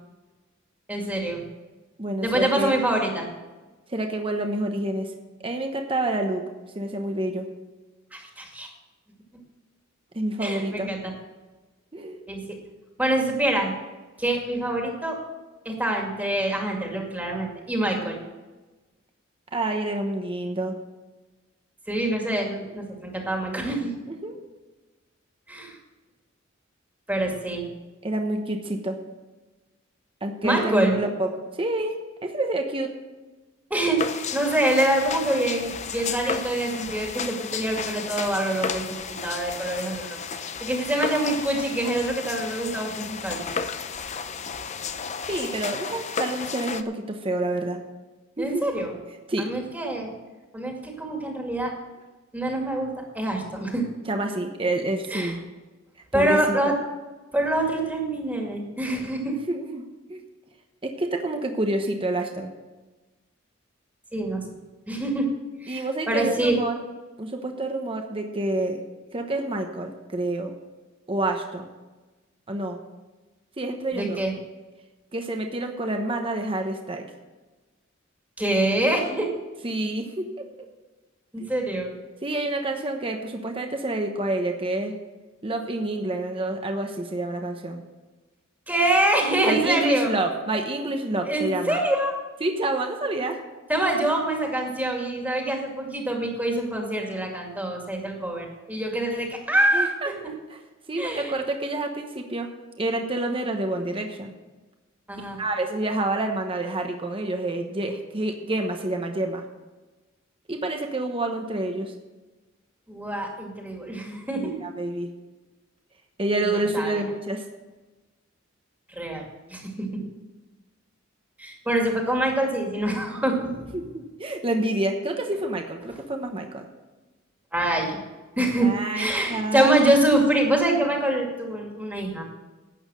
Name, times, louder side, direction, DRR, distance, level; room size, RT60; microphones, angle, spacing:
voice 1, 0.9-1.4 2.2-3.3 8.1-8.7 10.4-11.1 12.3-12.4 13.0-13.7 14.2-15.2 15.7-18.2 21.9-23.9 25.5-25.8 27.1-27.7 30.4-30.9 33.7-38.8 39.1-43.5 48.4-48.9 49.4-50.1 50.5-51.7 52.3-53.9 55.1-55.3 56.1-56.7 57.3-59.4 64.1-64.4 64.9-65.3 65.6-66.6 73.9-74.3 78.4-79.3 81.3-81.9 88.7-90.1 91.2-92.1 93.7-100.1 101.0-101.3 105.1-105.4 112.9-114.5 116.4-117.0 118.9-120.0 121.4-123.8 127.5-128.0 128.4-132.2, right 1 dB, 10° right, 0 dB, 2.2 m, -25 dB
voice 2, 2.0-2.8 3.9-5.1 5.4-6.4 6.7-7.5 10.1-10.9 11.9-12.2 19.5-20.8 24.1-24.4 28.0-29.0 30.2-31.3 31.6-32.0 32.2-32.9 45.3-47.8 48.4-48.7 49.3-49.5 54.1-55.4 56.1-56.7 59.3-59.8 60.1-60.2 60.8-62.5 65.7-66.8 67.2-68.8 69.1-70.5 71.1-71.7 72.5-72.8 73.6-74.2 75.1-77.0 79.6-80.5 81.4-81.5 82.2-85.0 85.4-87.8 89.5-91.8 92.4-93.4 99.5-100.1 100.9-102.5 102.8-104.3 105.2-109.5 110.5-111.9 114.3-115.1 116.2-117.4 123.7-126.6 128.6-129.7, right 2 dB, 25° right, 4 dB, 1.0 m, -28 dB
sound 1, 34.0-46.8, left 6 dB, 35° left, 0.6 m, -33 dB
12.0 x 8.8 x 6.3 m, 1.2 s
head